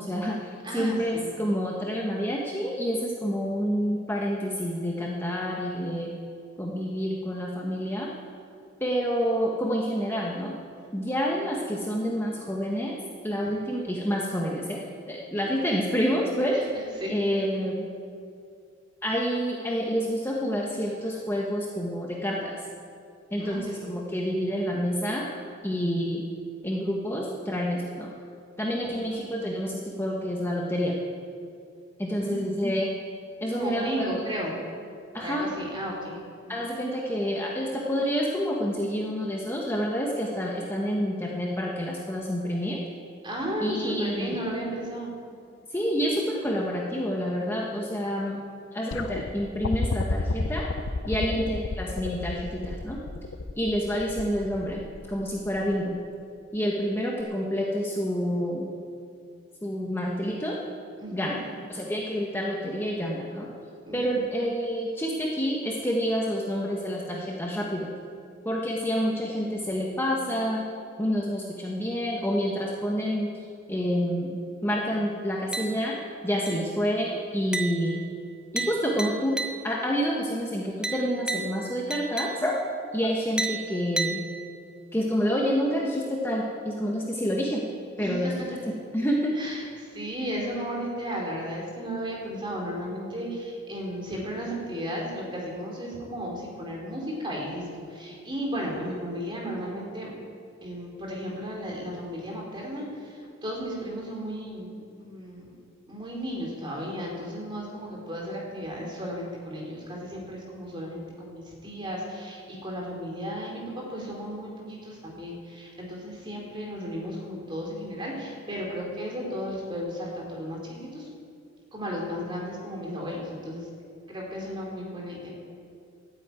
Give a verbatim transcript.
O sea, siempre es como traer el mariachi y ese es como un paréntesis de cantar y de convivir con la familia, pero como en general, ¿no? Ya en las que son de más jóvenes, la última, y más jóvenes, ¿eh? La fiesta de mis primos, pues, Sí. eh, hay, eh, les gusta jugar ciertos juegos como de cartas. Entonces, como que dividen la mesa y en grupos traen eso, ¿no? También aquí en México tenemos este juego que es la lotería. Entonces, dice, es un Como un amigo. peloteo, algo Ajá. así. Ah, okey. Haz de cuenta que hasta podrías como conseguir uno de esos. La verdad es que hasta están en internet para que las puedas imprimir. Ah, superbién, no lo Y había pensado. sí, y es súper colaborativo, la verdad. O sea, haz de cuenta, imprimes la tarjeta y alguien tiene las mini tarjetitas, ¿no? Y les va diciendo el nombre, como si fuera bingo. Y el primero que complete su, su mantelito, Ujú. gana. O sea, tiene que gritar lotería y gana, ¿no? Pero el chiste aquí es que digas los nombres de las tarjetas rápido, porque si a mucha gente se le pasa, unos no escuchan bien, o mientras ponen, eh, marcan la casilla, ya se les fue, y, y justo como tú, ha, ha habido ocasiones en que tú terminas el mazo de cartas y hay gente que, que es como de, oye, nunca dijiste tal, y es como, no, es que sí lo dije, pero no escuchaste. Sí, es una buena idea, la verdad es que no lo había pensado. Normalmente, em, siempre en las actividades lo que hacemos es como, sí, poner música y listo. Y bueno, en mi familia normalmente, em, por ejemplo, en la la familia materna, todos mis primos son muy, mm, muy niños todavía, entonces no es como que pueda hacer actividades solamente con ellos, casi siempre es como solamente con mis tías y con la familia de mi papá, pues somos muy poquitos también. Entonces siempre nos reunimos como todos en general, pero creo que eso a todos les puede gustar, tanto a los más chiquitos como a los más grandes, como mis abuelos. Entonces creo que es una muy buena idea.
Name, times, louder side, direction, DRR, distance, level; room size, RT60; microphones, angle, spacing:
voice 1, 0.0-6.1 6.6-8.1 8.8-10.5 10.9-12.9 13.2-14.8 15.1-16.6 17.1-17.9 19.0-22.6 23.3-25.3 25.6-26.2 26.6-28.1 28.6-30.9 32.0-32.9 33.4-34.1 35.1-35.5 36.5-42.8 43.6-44.4 45.7-48.4 48.7-50.7 51.0-53.0 53.6-54.8 55.1-56.0 56.5-58.7 59.6-60.6 61.1-61.4 61.7-63.5 63.9-67.9 68.4-70.7 71.0-73.3 73.7-76.0 76.2-78.0 78.5-79.4 79.6-82.5 82.9-84.2 84.9-87.6 88.0-89.3, equal, 10° left, -2 dB, 1.1 m, -28 dB
voice 2, 0.6-1.3 16.5-17.1 23.4-23.9 28.8-29.1 32.2-32.4 33.5-34.5 35.2-36.2 36.4-36.5 43.2-45.1 51.1-51.4 61.0-61.4 63.9-64.2 88.0-88.5 89.4-100.1 100.6-104.7 105.0-105.5 105.9-121.1 121.7-123.6 124.1-125.3, equal, 25° right, -2 dB, 3.0 m, -34 dB
sound 1, 48.9-56.1 57.2-57.3, left 3 dB, 70° left, 0.6 m, -31 dB
sound 2, 75.5-76.1 76.5-76.9 77.5-79.9 80.8-82.7 83.4-84.8, right 3 dB, 5° right, 0.5 m, -34 dB
12.0 x 9.2 x 9.0 m, 2.3 s
head